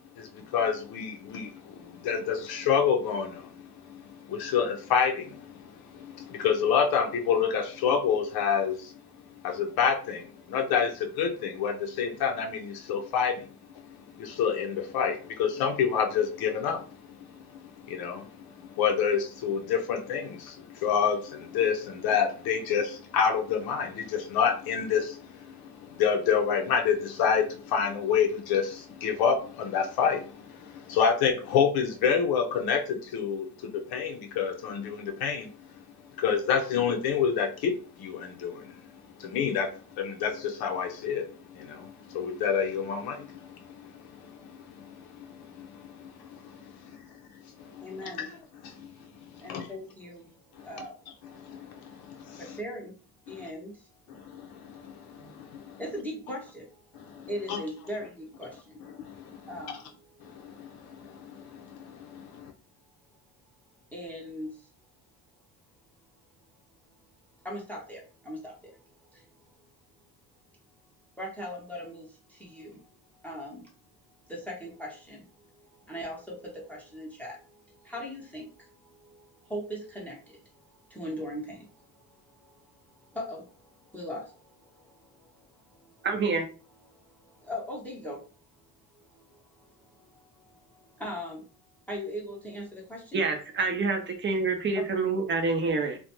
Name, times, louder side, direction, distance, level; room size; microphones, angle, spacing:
voice 1, 0.2-8.9 9.4-13.5 14.1-16.8 17.2-18.3 18.6-35.5 36.2-38.7 39.2-47.0 47.6-48.1 48.6-48.9 49.5-49.7 50.6-50.7 51.3-52.5 53.3-53.4 54.2-55.8 56.9-57.6 59.0-59.5 60.2-62.5, left 7 dB, 75° left, 0.6 m, -28 dB
voice 2, 47.8-48.3 48.8-51.1 52.4-52.9 53.3-53.9 55.1-55.3 55.8-60.6 63.9-64.7 67.4-69.5 71.2-73.7 74.2-86.1 86.9-88.3 88.9-91.4 91.9-93.2 94.7-94.9, equal, 5° left, 0.7 m, -41 dB
voice 3, 86.0-86.5 93.1-96.0, right 3 dB, 30° right, 0.6 m, -27 dB
2.4 x 2.2 x 2.8 m
cardioid pair, 110°, 37 cm